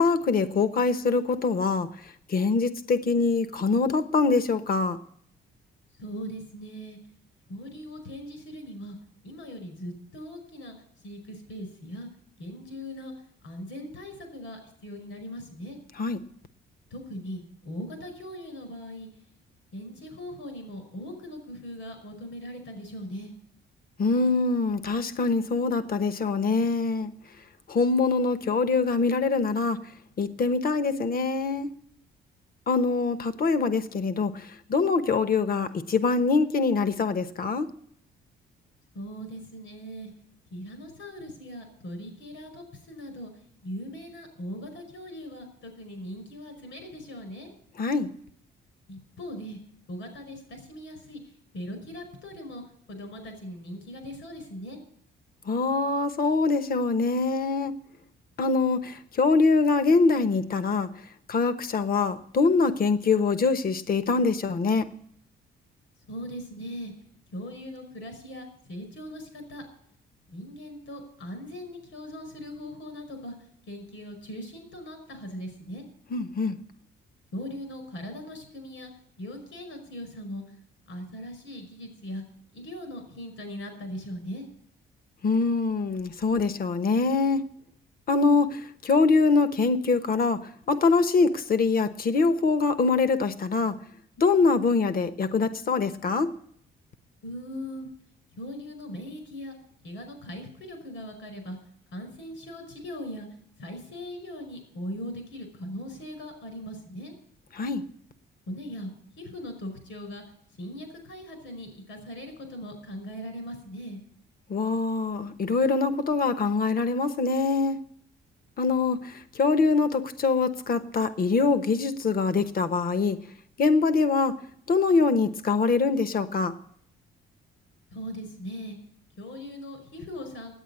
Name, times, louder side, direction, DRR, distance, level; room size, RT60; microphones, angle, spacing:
voice 1, 0.0-1.9 2.3-5.0 16.0-16.2 24.0-27.1 27.7-29.8 30.2-31.7 32.7-37.7 47.8-48.1 55.4-57.7 58.4-60.9 61.3-64.9 76.1-76.6 85.2-87.4 88.1-90.4 90.7-93.8 94.2-96.3 107.5-107.8 114.5-117.8 118.6-123.2 123.6-124.3 124.7-126.5, left 4 dB, 50° left, 11 dB, 1.0 m, -24 dB
voice 2, 6.0-7.0 7.5-9.0 9.2-10.8 11.0-12.1 12.4-13.1 13.4-15.8 16.9-19.1 19.7-23.3 38.9-40.1 40.5-43.3 43.6-47.5 48.9-49.6 49.9-51.2 51.5-52.6 52.9-54.8 66.1-66.9 67.3-69.6 70.3-73.4 73.7-75.8 77.3-78.9 79.2-80.4 80.9-82.2 82.5-84.5 97.2-97.9 98.3-99.6 99.8-101.6 101.9-103.3 103.6-107.1 108.5-108.9 109.2-110.2 110.6-114.0 127.9-128.8 129.2-130.6, equal, 80° left, 6 dB, 5.3 m, -39 dB
10.0 x 8.7 x 9.8 m, 0.65 s
cardioid pair, 90°, 20 cm